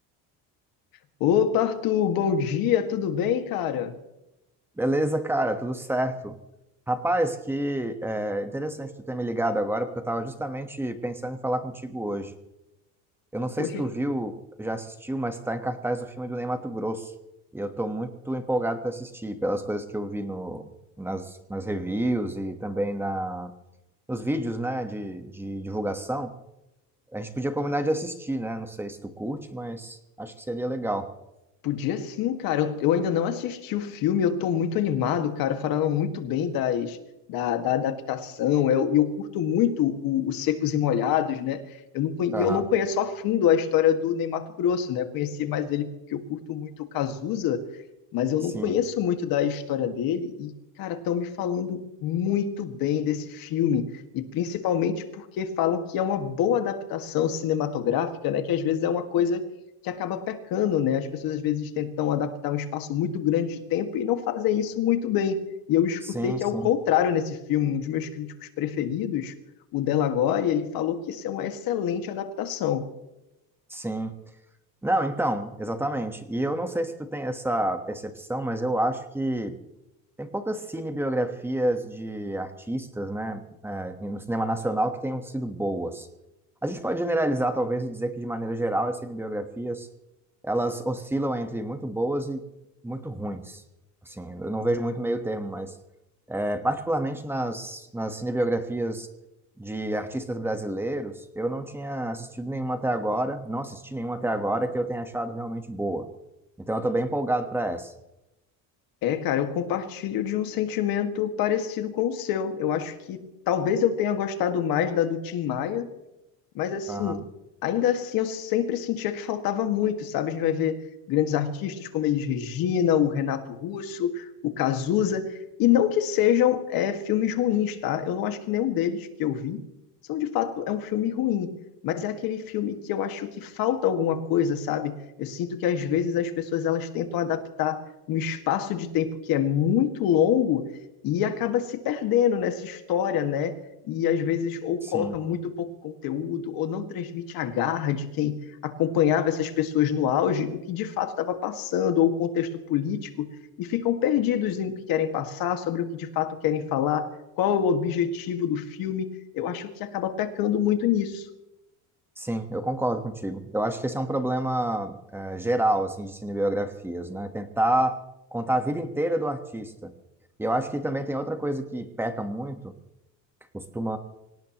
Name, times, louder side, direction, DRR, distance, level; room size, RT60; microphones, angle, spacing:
voice 1, 1.2-4.0 13.6-13.8 31.6-37.0 37.3-41.6 41.9-47.6 48.1-50.5 50.8-53.9 54.3-59.4 59.8-65.4 65.7-69.3 69.7-72.8 109.0-113.2 113.5-115.9 116.6-117.2 117.6-124.3 124.6-129.6 130.1-131.6 131.8-137.8 138.1-140.7 141.0-143.6 143.9-153.3 153.6-157.1 157.4-161.3, left 9 dB, 60° left, 7 dB, 1.9 m, -26 dB
voice 2, 4.8-6.4 6.9-12.3 13.3-17.1 17.5-20.7 21.0-23.5 24.1-26.3 27.1-31.1 42.3-42.6 48.5-48.8 66.1-66.7 73.7-74.1 74.8-79.6 80.2-86.1 86.6-89.9 90.4-92.5 92.8-93.6 94.1-95.7 96.3-99.1 99.6-106.1 106.6-107.9 116.9-117.2 144.8-145.1 162.2-168.0 168.3-169.9 170.4-172.7 173.5-174.0, right 1 dB, 5° right, 8 dB, 1.3 m, -29 dB
25.0 x 18.0 x 3.0 m, 0.94 s
cardioid pair, 140°, 39 cm